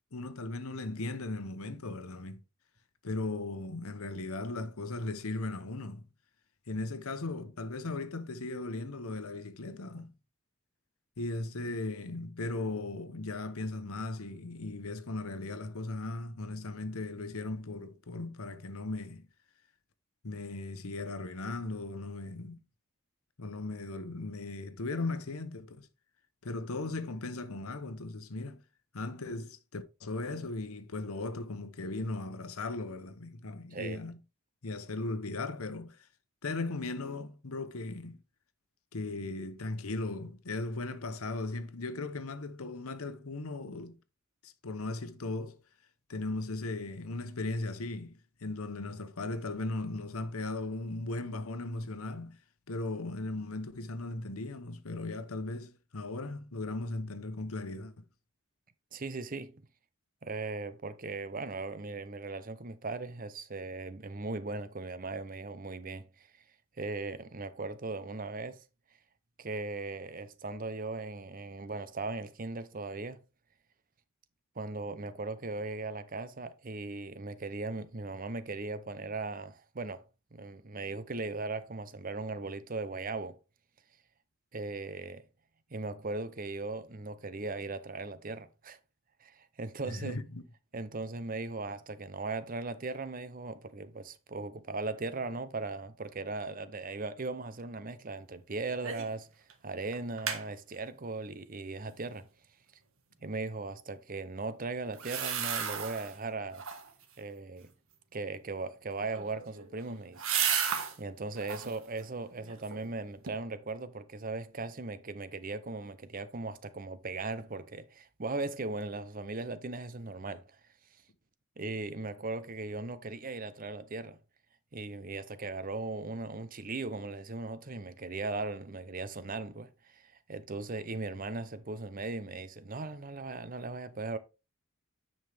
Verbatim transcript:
uno tal vez no la entiende en el momento, ¿verdad? men? Pero en realidad las cosas le sirven a uno. En ese caso, tal vez ahorita te sigue doliendo lo de la bicicleta. Y este, pero ya piensas más y, y ves con la realidad las cosas, ah, honestamente lo hicieron por, por, para que no me, me siguiera arruinando, o no me, o no me, dol- me tuviera un accidente, pues. Pero todo se compensa con algo, entonces mira, antes te pasó eso y pues lo otro como que vino a abrazarlo, ¿verdad? men? Ah, Y Sí. a, y a hacerlo olvidar, pero te recomiendo, bro, que que tranquilo, eso fue en el pasado. Siempre, yo creo que más de todos, más de algunos, por no decir todos, tenemos ese, una experiencia así, en donde nuestros padres tal vez no- nos han pegado un buen bajón emocional, pero en el momento quizás no lo entendíamos, pero ya tal vez ahora logramos entender con claridad. Sí, sí, sí. Eh, porque, bueno, mi, mi relación con mis padres es, eh, es muy buena. Con mi mamá yo me llevo muy bien. Eh, me acuerdo de una vez que estando yo en, en- bueno, estaba en el kinder todavía, cuando me acuerdo que yo llegué a la casa y me quería, mi, mi mamá me quería poner a, bueno, me, me dijo que le ayudara como a sembrar un arbolito de guayabo. Eh, y me acuerdo que yo no quería ir a traer la tierra. Entonces, entonces me dijo, hasta que no vaya a traer la tierra, me dijo, porque pues, pues, ocupaba la tierra, ¿no? Para, porque era, de- iba- íbamos a hacer una mezcla entre piedras, arena, estiércol y, y esa tierra. Y me dijo, hasta que no traiga la tierra, no lo voy a dejar a, eh, que, que, va- que vaya a jugar con sus primos, me dice. Y entonces eso, eso, eso también me, me trae un recuerdo porque esa vez casi me, que me quería como, me quería como hasta como pegar, porque vos sabés que bueno, en las familias latinas eso es normal. Y me acuerdo que, que yo no quería ir a traer la tierra. Y, y hasta que agarró una- un chilillo, como le decimos nosotros, y me quería dar, me quería sonar, pues. Entonces, y mi hermana se puso en medio y me dice, no, no le vaya, no le vaya a pegar.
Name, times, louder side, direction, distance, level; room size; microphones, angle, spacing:
voice 1, 0.1-2.4 3.0-6.1 6.7-10.1 11.2-19.3 20.2-22.6 23.4-25.9 26.4-28.6 28.9-34.2 34.6-36.0 36.4-38.2 38.9-44.0 44.4-45.6 46.1-52.4 52.7-57.9 89.8-90.4, left 2 dB, 85° left, 1.0 m, -37 dB
voice 2, 33.7-34.0 58.9-59.5 60.2-66.3 66.8-68.6 69.4-73.2 74.6-80.0 80.3-83.4 84.5-85.2 85.7-88.8 89.2-90.1 90.7-102.3 103.2-106.6 107.2-107.7 108.1-110.3 111.0-120.4 121.6-124.2 124.7-134.2, right 3 dB, 40° right, 0.7 m, -38 dB
bouteille savons vide, 98.8-99.2 99.5-99.6 99.9-100.4 104.9-106.1 106.5-107.0 109.0-111.0 111.4-111.8 112.3-112.9 113.3-113.4, right 7 dB, 75° right, 1.5 m, -34 dB
9.6 x 5.5 x 3.4 m
head